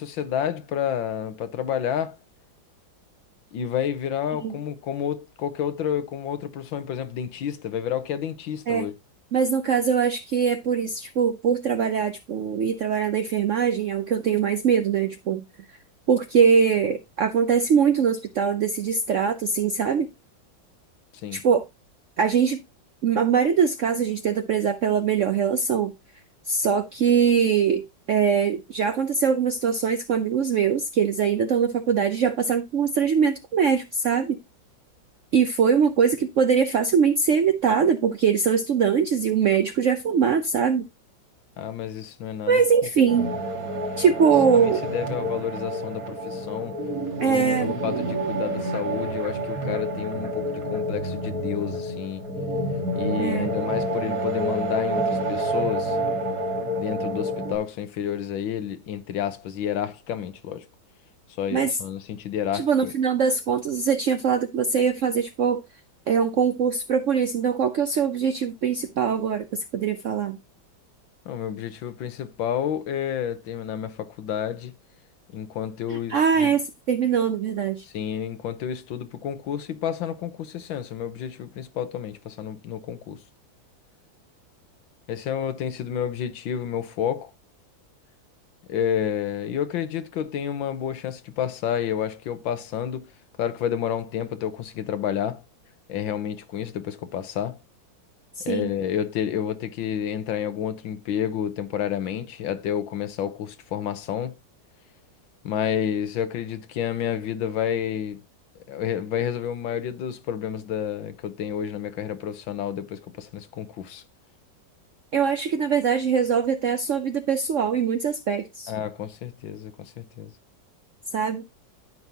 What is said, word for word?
sociedade para para trabalhar e vai virar Sim. como, como out- qualquer outra, como outra profissão, por exemplo, dentista, vai virar o que é dentista É, hoje. mas no caso eu acho que é por isso, tipo, por trabalhar, tipo, ir trabalhar na enfermagem é o que eu tenho mais medo, né? Tipo, porque acontece muito no hospital desse distrato, assim, sabe? Sim, Tipo, a gente, na maioria dos casos, a gente tenta prezar pela melhor relação. Só que é, já aconteceu algumas situações com amigos meus, que eles ainda estão na faculdade e já passaram por um constrangimento com o médico, sabe? E foi uma coisa que poderia facilmente ser evitada, porque eles são estudantes e o médico já é formado, sabe? ah, mas isso não é nada. Mas enfim, Isso também se tipo, deve à valorização da profissão e é, pelo fato de cuidar da saúde. Eu acho que o cara tem um pouco de complexo de Deus, assim, e é, ainda mais por ele poder mandar em outras pessoas dentro do hospital que são inferiores a ele, entre aspas, hierarquicamente, lógico. Só isso, só mas, no sentido tipo, no hierárquico. final das contas, você tinha falado que você ia fazer, tipo, é, um concurso para polícia. Então, qual que é o seu objetivo principal agora, que você poderia falar? Não, meu objetivo principal é terminar minha faculdade enquanto eu, Ah, é, você terminou, na verdade. sim, enquanto eu estudo para o concurso e passar no concurso esse ano. Esse é o meu objetivo principal atualmente, passar no, no concurso. Esse é, o- tem sido meu objetivo, meu foco. É, e eu acredito que eu tenho uma boa chance de passar. E eu acho que eu passando, claro que vai demorar um tempo até eu conseguir trabalhar é, realmente com isso, depois que eu passar. Sim. É, eu, ter, eu vou ter que entrar em algum outro emprego temporariamente até eu começar o curso de formação. Mas eu acredito que a minha vida vai, vai resolver a maioria dos problemas da, que eu tenho hoje na minha carreira profissional depois que eu passar nesse concurso. Eu acho que, na verdade, resolve até a sua vida pessoal em muitos aspectos, Ah, com certeza, com certeza. sabe?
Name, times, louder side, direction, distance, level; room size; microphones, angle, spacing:
voice 1, 0.0-2.2 3.5-8.9 21.2-21.4 41.6-42.9 44.5-46.8 47.2-52.2 52.9-56.0 56.8-60.7 61.4-62.9 71.2-74.7 75.3-76.5 77.8-83.2 85.1-87.3 88.7-93.1 93.4-95.4 95.9-97.6 98.4-104.4 105.4-108.2 108.7-114.0 118.7-120.3, left 9 dB, 85° left, 1.7 m, -30 dB
voice 2, 9.3-15.4 16.1-20.1 21.3-21.6 22.2-22.6 23.0-25.9 26.5-34.4 35.3-40.9 42.5-43.3 44.0-44.8 47.2-47.8 53.2-53.5 61.5-61.8 62.5-65.6 66.1-70.4 75.9-77.8 98.4-98.7 115.1-118.7 121.1-121.4, right 6 dB, 70° right, 0.7 m, -22 dB
sound 1, 43.1-57.6, right 1 dB, 50° right, 2.0 m, -28 dB
12.5 x 5.5 x 2.8 m
omnidirectional pair, 2.1 m